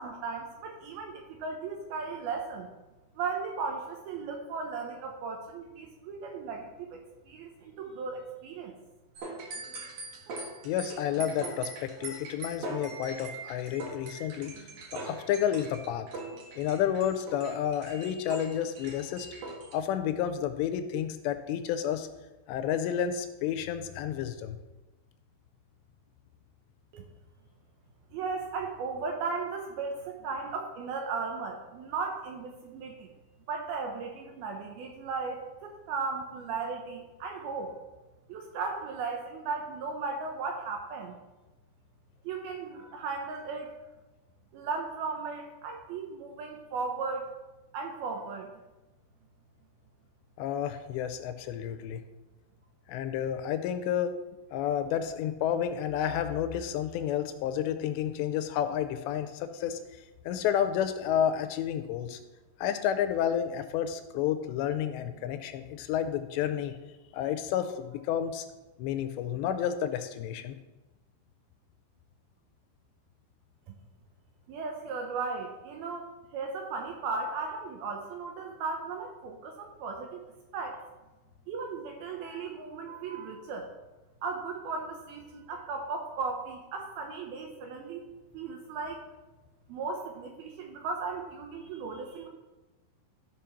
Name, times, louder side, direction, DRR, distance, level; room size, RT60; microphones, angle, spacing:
voice 1, 0.0-2.7 3.2-7.0 7.3-8.8 26.9-27.0 28.1-33.1 33.5-37.8 38.3-41.2 42.2-43.7 44.5-47.3 47.7-48.5 74.5-80.2 80.5-80.8 81.5-83.7 84.2-88.1 88.3-89.0 89.7-92.3, right 4 dB, 75° right, 3 dB, 2.4 m, -36 dB
sound 1, 9.2-19.7, right 2 dB, 55° right, 2.6 m, -42 dB
voice 2, 10.6-14.6 14.9-16.1 16.6-19.3 19.7-22.1 22.5-24.6 50.4-52.0 52.9-54.2 54.5-62.2 62.6-66.8 67.1-68.5 68.8-70.6, left 9 dB, 85° left, 9 dB, 2.7 m, -30 dB
13.5 x 5.1 x 5.8 m, 1.1 s
omnidirectional pair, 5.2 m